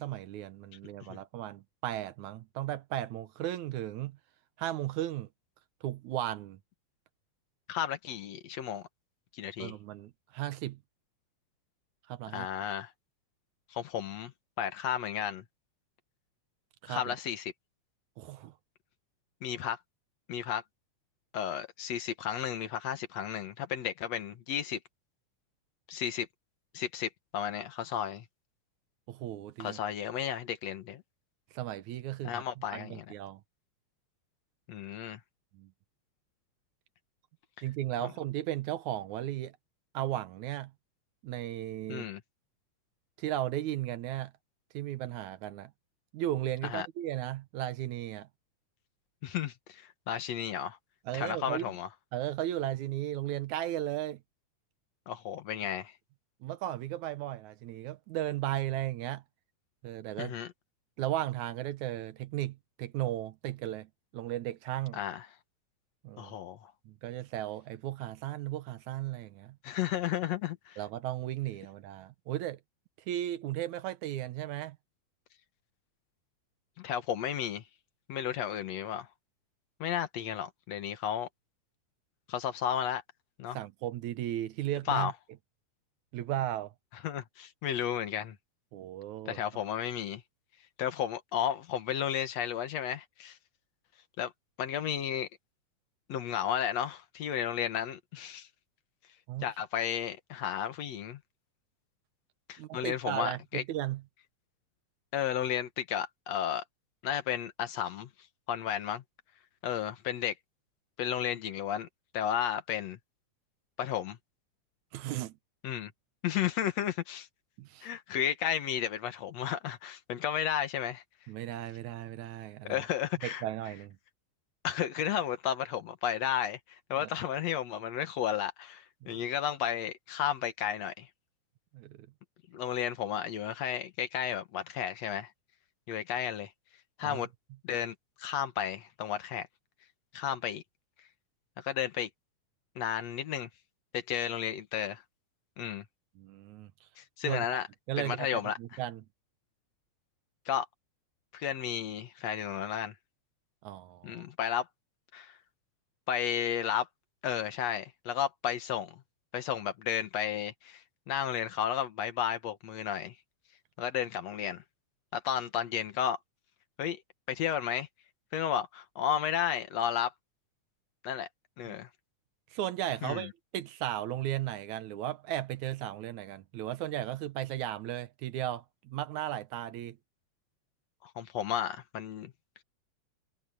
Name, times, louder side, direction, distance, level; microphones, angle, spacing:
voice 1, 0.0-4.2 4.6-5.3 5.8-6.6 9.6-10.8 12.1-12.5 16.8-17.1 18.2-18.5 29.1-29.8 31.5-32.4 32.7-33.4 35.5-35.7 37.6-39.5 39.9-40.7 41.2-42.1 43.2-44.3 44.7-45.7 46.1-48.3 51.1-51.7 52.1-54.2 56.4-59.2 59.8-60.4 61.0-65.0 66.0-66.4 66.9-69.6 70.8-72.6 73.1-74.8 83.5-85.1 86.1-86.7 88.7-89.4 99.3-99.5 102.6-104.0 114.9-115.4 117.6-117.9 121.3-122.8 123.2-124.0 127.0-127.1 129.0-129.2 131.7-132.1 137.0-137.2 146.2-146.7 147.2-147.6 147.9-149.1 153.6-154.3 171.7-171.8 172.5-180.0, right 13 dB, 75° right, 2.2 m, -35 dB
voice 2, 7.7-8.8 9.3-9.8 12.3-12.9 13.7-14.3 14.6-15.4 16.9-17.5 19.4-19.8 20.3-20.6 21.3-24.8 25.9-26.3 26.7-28.3 29.6-31.0 32.2-33.1 34.7-35.2 38.0-38.1 41.9-42.2 46.6-46.9 49.2-50.8 51.1-51.9 55.1-55.9 60.2-60.5 64.9-65.3 66.2-66.7 69.6-70.8 76.8-77.6 78.1-79.1 79.8-81.3 82.3-83.0 83.4-83.6 84.9-85.1 87.0-88.4 89.3-90.2 90.8-93.4 94.2-94.3 94.6-95.3 96.1-98.5 99.4-101.2 102.5-103.6 105.1-106.6 107.0-108.1 108.5-109.0 109.6-110.4 111.0-111.9 112.1-113.0 113.8-114.2 115.6-115.9 116.2-117.3 117.8-121.0 122.6-123.4 124.6-131.1 132.5-135.3 135.9-136.5 137.0-137.3 137.6-139.5 140.1-140.6 141.6-142.1 142.8-143.5 143.9-145.0 145.6-145.9 147.0-147.7 148.0-148.6 150.5-150.7 151.3-152.9 154.0-154.7 155.1-155.4 156.1-156.9 157.2-159.0 159.3-163.2 163.8-164.6 165.1-166.2 166.8-167.0 167.3-167.9 168.3-170.1 171.0-171.3 171.6-171.9 173.0-173.3 181.0-182.3, left 10 dB, 60° left, 2.5 m, -33 dB
omnidirectional pair, 3.6 m